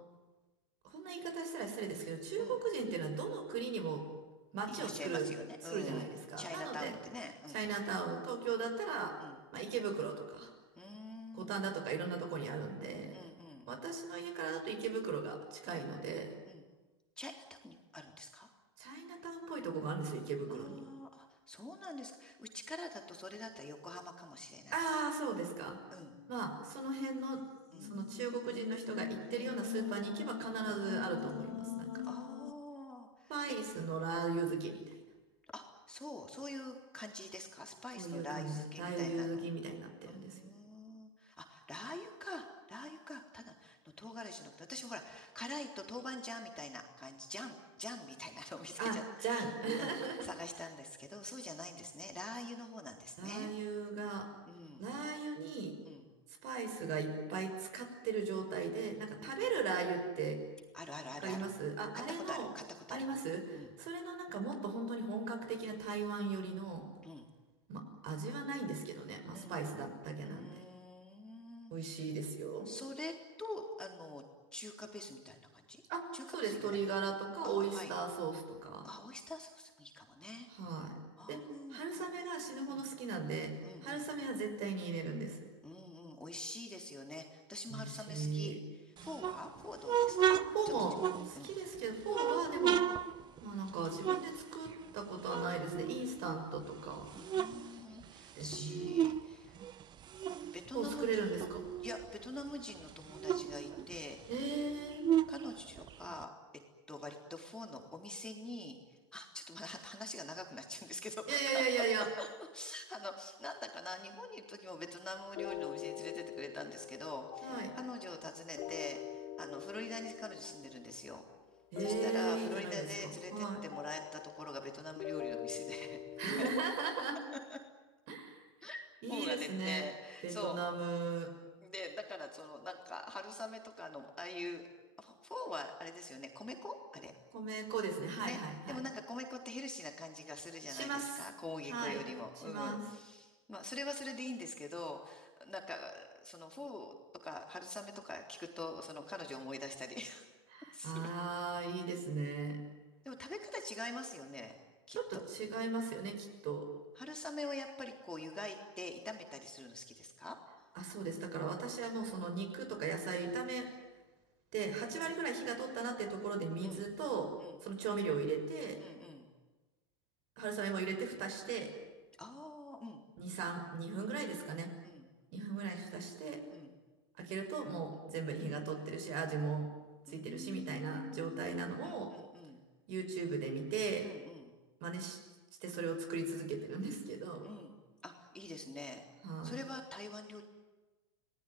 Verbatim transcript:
こんな言い方したら失礼ですけど、中国人っていうのはどの国にも街を作る、作るじゃないですか。チャイナタウンってね。チャイナタウン、東京だったら、まあ、池袋とか、五反田とかいろんなところにあるんで、私の家からだと池袋が近いので。チャイナタウンにあるんですか？チャイナタウンっぽいとこがあるんですよ、池袋に。あ、そうなんですか。うちからだとそれだったら横浜かもしれない。ああ、そうですか。うん、まあその辺のその中国人の人が行ってるようなスーパーに行けば必ずあると思います。なんかあスパイスのラー油漬けみたいな。あ、そうそういう感じですか。スパイスのラー油漬けみたいな。ラー油漬けみたいになってるんですよ。あ、ラー油か。ラー油か。ただの唐辛子の私もほら辛いと豆板醤みたいな感じ、ジャンジャンみたいなのを見つけちゃってジャン探したんですけど、そうじゃないんですね。ラー油の方なんですね。ラー油が、うん、ラー油にスパイスがいっぱい使ってる状態で、なんか食べるラー油ってあるあるあるあります。あ、買ったことある。買ったことあります。うん、それのなんかもっと本当に本格的な台湾寄りの、うん、まあ味はないんですけどね、まあ、スパイスだったけなんで。美味しいですよ。それとあの中華ベースみたいな感じ？あ、中華そうです。鶏ガラとかオイスターソースとか。あ、オイスターソースもいいかもね。はい。で、春雨が死ぬほど好きなんで、うん、春雨は絶対に入れるんです。うんうん、美味しいですよね。私も春雨好き。フォーはフォーはどうですか？フォーも好きですけど、フォーはでもまあなんか自分で作ったことはないですね。インスタントとか。私。ベトナム作れるんですか？いや、ベトナム人の友達がいて、えー、彼女が、えっと、割とフォーのお店に、あ、ちょっとまだ話が長くなっちゃうんですけど、いやいやいやいやあの、なんだかな、日本にいる時もベトナム料理のお店に連れてってくれたんですけど、はい、彼女を訪ねて、あのフロリダに彼女住んでるんですよ。そしたらフロリダで連れてってもらえたところがベトナム料理の店で。いいですね。ベトナムで、だからそのなんか春雨とかのああいうフォーはあれですよね。米粉あれ。米粉ですね。はいはい。でもなんか米粉ってヘルシーな感じがするじゃないですか。小麦粉よりも。します。まあそれはそれでいいんですけど、なんかそのフォーとか春雨とか聞くとその彼女を思い出したり。ああ、いいですね。でも食べ方違いますよね。ちょっと違いますよね、きっと。春雨をやっぱりこう湯がいて炒めたりするの好きですか？あ、そうです。だから私はもうその肉とか野菜炒めてはち割ぐらい火が通ったなっていうところで水とその調味料を入れて、春雨も入れて蓋して、ああ、うん、に、さん、にふんぐらいですかね。にふんぐらい蓋して開けるともう全部に火が通ってるし味もついてるしみたいな状態なのを YouTube で見て。真似してそれを作り続けてるんですけど、うん、あ、いいですね、はい、それは台湾料理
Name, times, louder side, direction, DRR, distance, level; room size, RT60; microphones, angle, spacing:
voice 1, 0.8-4.0 4.5-5.3 5.7-6.9 7.5-9.1 9.5-10.5 11.3-13.2 13.7-16.3 18.8-20.8 24.7-25.8 26.3-27.4 27.8-31.9 33.3-34.8 38.0-40.5 48.8-50.3 53.2-54.3 54.8-55.8 56.4-60.4 61.2-62.5 62.9-66.8 67.7-70.6 71.7-72.7 75.9-76.0 76.3-78.9 80.5-81.0 81.3-81.4 81.7-83.5 83.8-85.5 87.7-88.6 90.3-91.0 91.2-92.8 93.4-94.7 94.9-97.1 98.3-98.9 100.7-101.6 104.3-105.0 111.3-112.1 117.4-117.7 121.7-123.6 126.2-127.2 128.1-128.4 129.0-129.8 130.2-131.3 137.3-138.8 140.7-141.2 141.7-142.0 142.4-142.8 150.5-152.6 154.9-156.7 160.7-163.7 164.5-167.3 167.6-168.8 170.4-171.7 173.2-174.7 175.3-176.4 177.2-179.7 180.1-182.1 182.9-184.1 184.8-185.2 185.6-187.4 189.2-189.5, right 5 dB, 50° right, 7 dB, 6.3 m, -38 dB
voice 2, 4.7-6.1 6.4-7.6 9.2-9.4 10.8-11.6 13.1-13.7 16.5-16.6 17.2-18.5 20.5-24.8 25.9-26.1 27.7-27.9 29.4-29.5 30.6-30.8 32.1-33.3 35.5-39.5 40.1-49.5 49.8-49.9 50.2-53.5 54.5-54.9 55.8-56.0 59.2-59.4 60.7-61.5 61.9-62.0 62.3-63.0 63.5-63.7 67.0-67.3 69.3-69.7 70.2-72.1 72.7-74.2 74.5-75.8 76.1-76.8 77.4-77.9 78.8-80.5 81.2-82.1 82.7-82.8 83.6-84.1 85.6-88.5 88.8-90.7 91.4-91.5 92.6-92.8 97.2-99.6 100.5-101.1 101.8-104.2 105.3-106.3 106.9-111.9 112.2-121.2 121.8-126.0 126.4-126.5 127.3-127.6 128.6-128.8 129.1-130.6 131.6-134.6 135.0-137.1 138.2-138.4 138.7-146.9 147.2-150.3 150.7-151.1 153.0-154.6 154.9-155.2 157.0-160.4 164.9-165.1 166.6-166.8 167.4-167.6 168.8-169.3 172.2-173.0 174.8-175.1 176.5-176.7 180.1-182.6 184.0-184.5 187.4-187.7 188.0-189.0 189.4-190.4, left 2 dB, 5° left, 1 dB, 3.8 m, -46 dB
sound 1, 25.6-32.5, left 12 dB, 75° left, 1.9 m, -43 dB
sound 2, 89.0-91.6 92.1-95.0 95.2-96.6 97.0-99.3 99.5-102.1 102.5-102.6 102.8-106.2, right 10 dB, 30° right, 0.9 m, -35 dB
sound 3, 115.4-126.8, left 13 dB, 45° left, 1.5 m, -45 dB
29.5 x 20.0 x 9.6 m, 1.2 s
hypercardioid pair, 95°, 14 cm